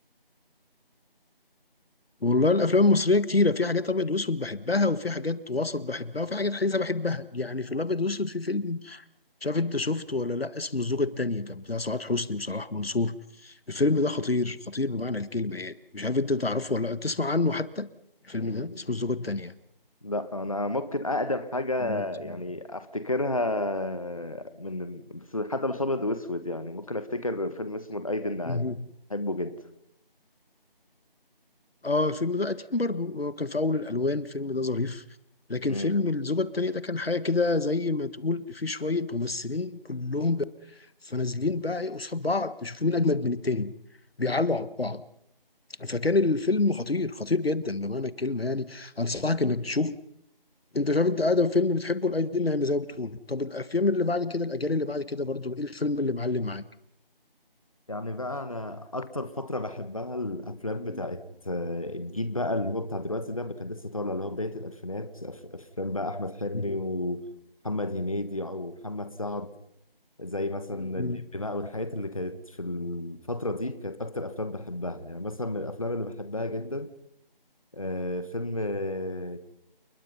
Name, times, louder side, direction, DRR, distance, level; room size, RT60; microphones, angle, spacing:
voice 1, 2.2-9.0 9.4-13.2 13.4-17.9 18.3-19.5 21.8-22.0 28.5-28.8 31.8-35.0 35.5-40.4 41.0-43.7 44.2-45.0 45.8-50.0 50.7-56.6 60.9-61.0 66.5-66.6 71.0-71.2, left 3 dB, 85° left, 15 dB, 1.6 m, -27 dB
voice 2, 18.4-18.8 20.0-28.7 29.1-29.6 35.7-35.9 57.9-67.2 67.6-69.5 70.2-76.9 77.7-79.4, left 1 dB, 35° left, 11 dB, 1.6 m, -32 dB
30.0 x 20.0 x 5.5 m, 0.76 s
figure-of-eight pair, 175°, 29 cm